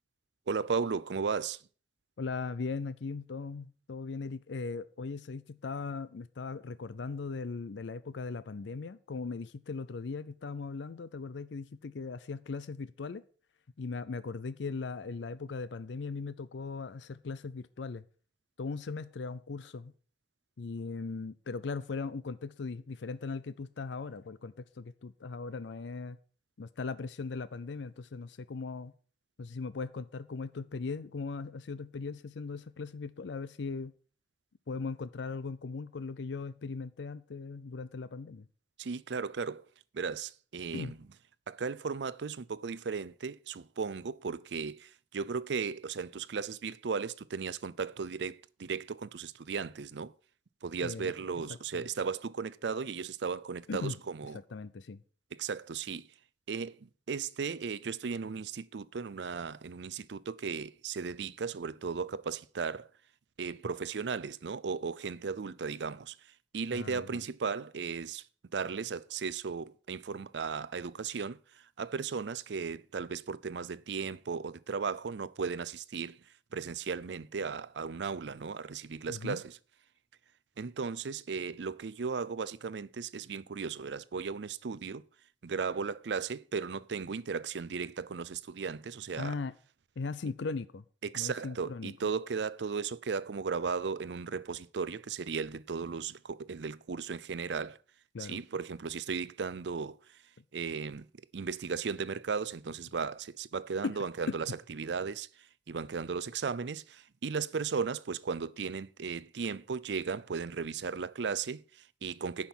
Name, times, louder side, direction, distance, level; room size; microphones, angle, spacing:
voice 1, 0.5-1.6 38.8-39.7 39.9-41.0 41.5-50.1 50.6-54.4 55.3-56.1 56.5-62.9 63.4-66.2 66.5-68.2 68.5-76.2 76.5-79.6 80.6-85.0 85.4-89.4 91.0-97.8 98.2-100.0 100.5-101.1 101.3-112.5, right 5 dB, 75° right, 0.5 m, -36 dB
voice 2, 2.2-13.2 13.8-18.0 18.6-19.9 20.6-26.2 26.6-28.9 29.4-33.9 34.7-38.5 40.7-40.9 50.8-51.1 51.7-51.9 53.7-54.0 54.5-55.0 66.7-67.2 79.1-79.4 89.2-89.5 90.0-90.8 91.1-91.9 98.1-98.4 103.8-104.0 104.3-104.4, left 4 dB, 80° left, 0.5 m, -38 dB
10.5 x 5.9 x 7.1 m
head